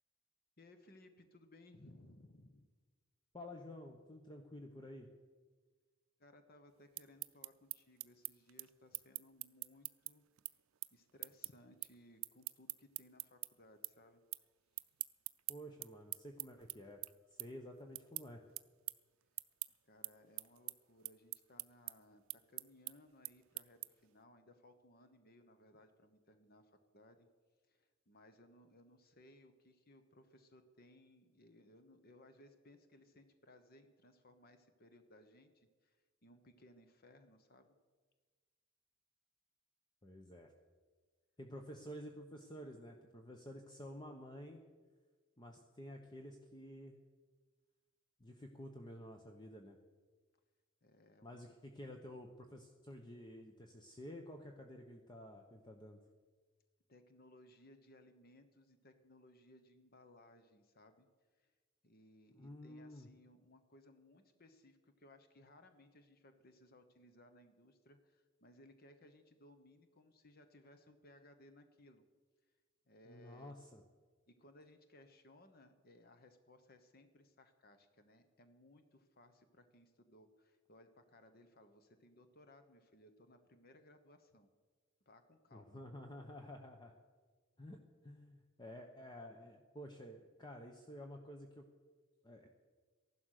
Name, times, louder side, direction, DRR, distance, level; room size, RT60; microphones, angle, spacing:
voice 1, 0.6-2.7 6.2-10.2 10.9-14.2 19.8-27.3 27.6-37.8 50.8-51.6 56.9-61.1 61.4-61.5 61.8-72.0 72.9-73.5 74.3-84.5 85.0-85.8, left 1 dB, 50° left, 8 dB, 1.2 m, -63 dB
voice 2, 3.3-5.1 15.5-17.0 17.3-18.4 40.0-40.5 41.4-44.6 45.4-47.0 48.2-49.8 51.2-56.0 62.3-63.1 73.0-73.8 85.5-86.9 87.6-91.7 92.2-92.5, equal, 20° left, 3 dB, 0.9 m, -51 dB
sound 1, 6.8-13.5 13.8-14.5 14.7-24.1, right 21 dB, 90° right, 0.4 m, -45 dB
14.5 x 11.5 x 6.5 m, 1.4 s
head